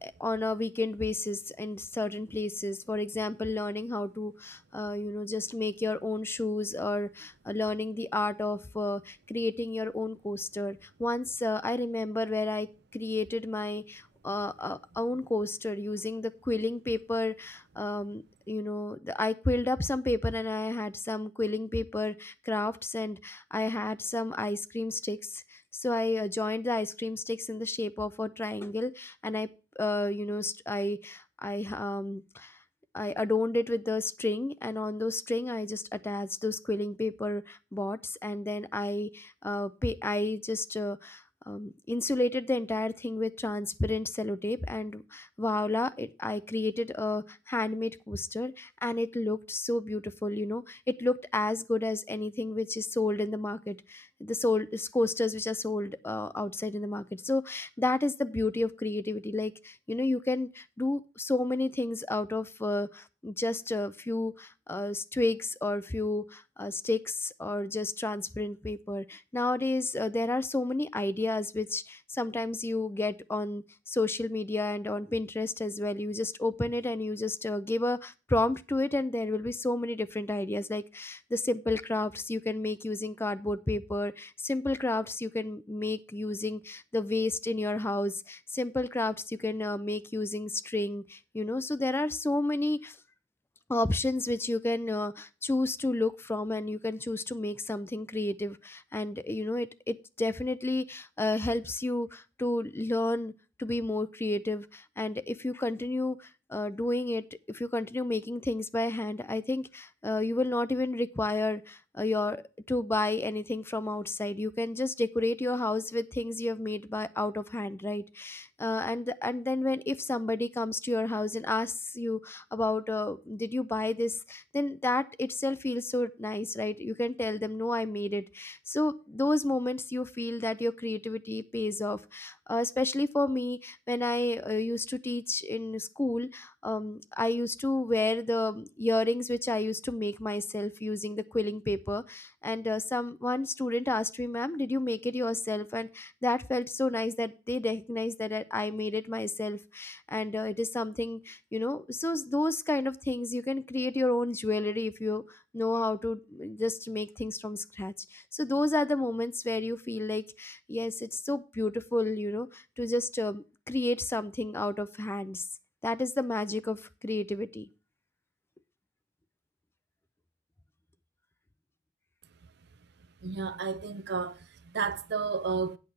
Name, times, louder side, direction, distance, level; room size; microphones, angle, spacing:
voice 1, 0.0-12.7 12.9-29.5 29.8-32.6 32.9-93.0 93.7-103.3 103.6-155.2 155.5-165.5 165.8-167.7, left 2 dB, 15° left, 0.4 m, -31 dB
voice 2, 173.2-175.8, right 5 dB, 60° right, 0.6 m, -32 dB
8.6 x 6.2 x 5.3 m
head